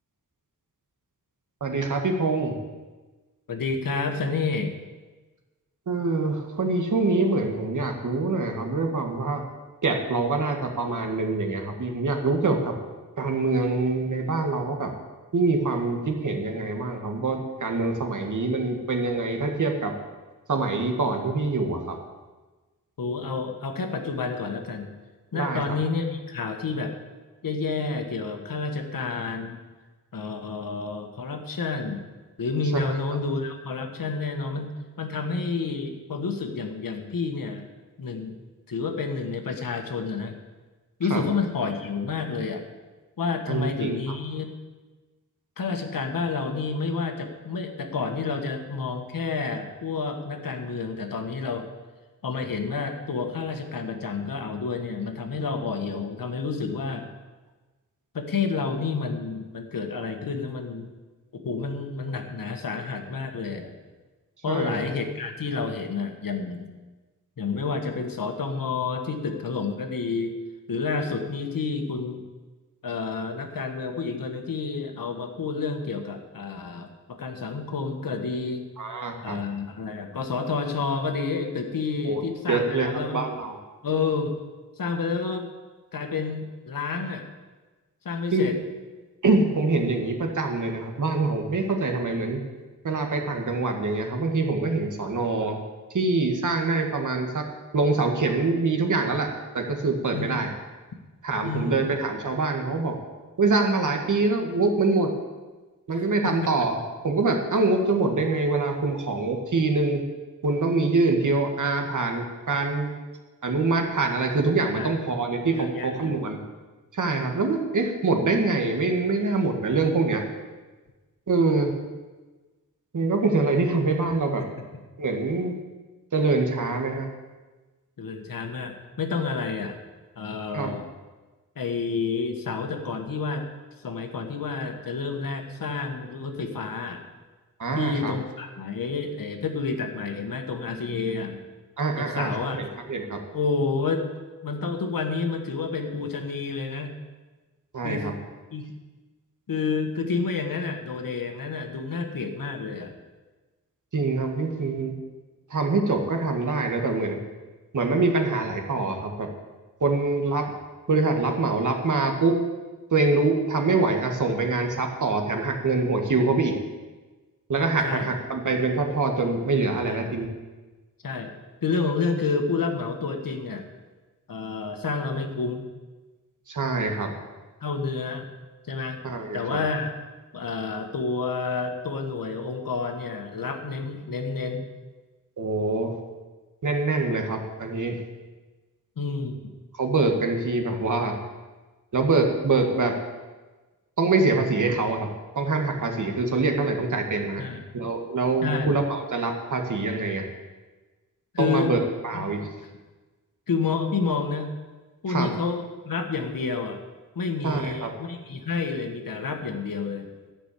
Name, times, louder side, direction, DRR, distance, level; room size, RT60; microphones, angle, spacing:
voice 1, 1.6-2.6 5.9-9.4 9.8-12.7 13.2-14.9 15.3-19.9 20.5-22.0 25.3-25.6 32.7-33.0 41.1-41.2 43.5-44.1 64.5-64.8 78.8-79.4 82.0-83.6 88.3-88.5 89.2-92.4 92.8-95.6 95.9-97.5 97.7-100.5 101.2-103.0 103.4-105.1 105.9-106.8 107.0-110.0 110.4-112.9 113.4-116.4 116.9-120.3 121.3-121.7 122.9-124.4 125.0-125.5 126.1-127.1 130.5-130.7 137.6-138.1 141.8-143.2 147.7-148.1 153.9-154.9 155.5-157.2 157.7-159.3 159.8-160.5 160.9-162.4 162.9-166.5 167.5-170.3 176.5-177.1 179.0-179.6 185.4-185.9 186.6-188.0 189.8-191.2 191.9-192.9 194.0-195.1 195.4-197.4 197.7-200.3 201.4-201.8 202.0-202.4 205.1-205.3 207.4-207.9, right 3 dB, 60° right, 4 dB, 1.9 m, -25 dB
voice 2, 3.5-4.7 23.0-24.9 25.3-26.9 27.4-29.6 30.1-32.0 32.4-34.7 35.0-37.7 38.0-38.3 38.7-40.4 41.0-42.6 43.2-44.5 45.6-51.7 52.2-57.1 58.1-60.9 61.3-63.7 64.4-66.7 67.4-70.3 70.7-72.2 72.8-78.6 79.2-83.3 83.8-84.3 84.8-85.5 85.9-87.2 88.0-88.5 100.1-100.5 101.4-101.9 105.9-106.5 114.7-114.9 115.5-116.2 128.0-129.8 130.2-130.9 131.5-133.4 133.8-137.0 137.8-141.4 142.0-142.7 143.3-144.0 144.4-146.9 147.8-148.1 148.5-148.7 149.5-153.0 167.8-168.1 169.8-170.1 171.0-171.3 171.6-173.6 174.3-175.7 177.6-178.3 178.6-179.0 179.3-179.9 180.3-184.7 189.0-189.4 197.4-197.6 198.4-198.7 201.3-201.7 202.1-202.3 203.5-204.5 205.0-206.8 207.1-210.1, left 4 dB, 75° left, 5 dB, 1.6 m, -29 dB
14.0 x 6.2 x 8.5 m, 1.2 s
wide cardioid pair, 100°, 34 cm